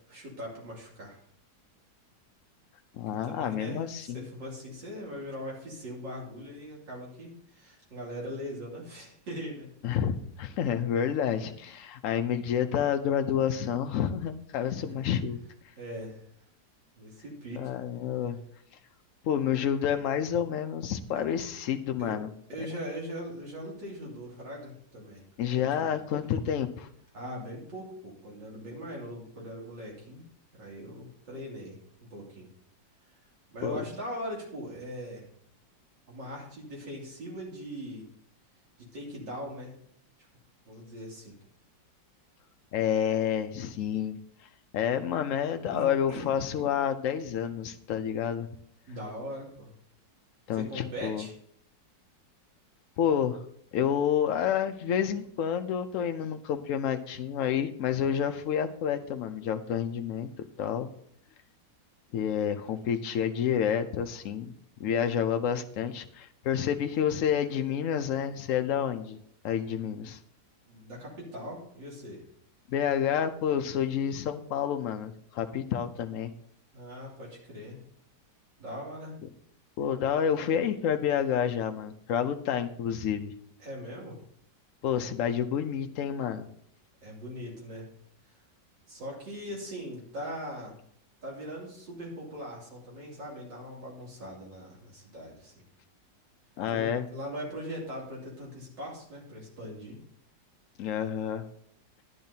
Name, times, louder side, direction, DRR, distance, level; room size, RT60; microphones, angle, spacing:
voice 1, 0.1-1.2 3.2-9.7 14.8-15.0 15.8-16.2 16.9-17.7 21.1-21.2 22.0-22.1 22.5-25.2 25.5-25.9 27.1-30.2 30.6-32.5 33.5-35.3 36.1-38.0 38.9-39.7 40.6-41.3 45.7-46.3 48.9-49.7 50.5-51.3 70.7-72.2 76.7-77.8 78.6-79.1 83.6-84.2 87.0-87.9 88.9-90.7 91.2-95.6 96.7-100.0, equal, 75° right, -4 dB, 3.3 m, -40 dB
voice 2, 2.9-4.3 9.8-15.4 17.6-18.4 19.2-22.3 22.6-22.7 25.4-26.9 33.6-33.8 42.7-44.2 44.7-48.5 50.5-51.3 53.0-53.4 53.7-60.3 60.6-60.9 62.1-64.5 64.8-69.2 69.4-70.2 72.7-76.3 79.8-83.3 84.8-86.5 96.6-97.0 100.8-101.5, left 8 dB, 80° left, 8 dB, 0.7 m, -29 dB
11.0 x 10.5 x 2.8 m, 0.67 s
omnidirectional pair, 2.0 m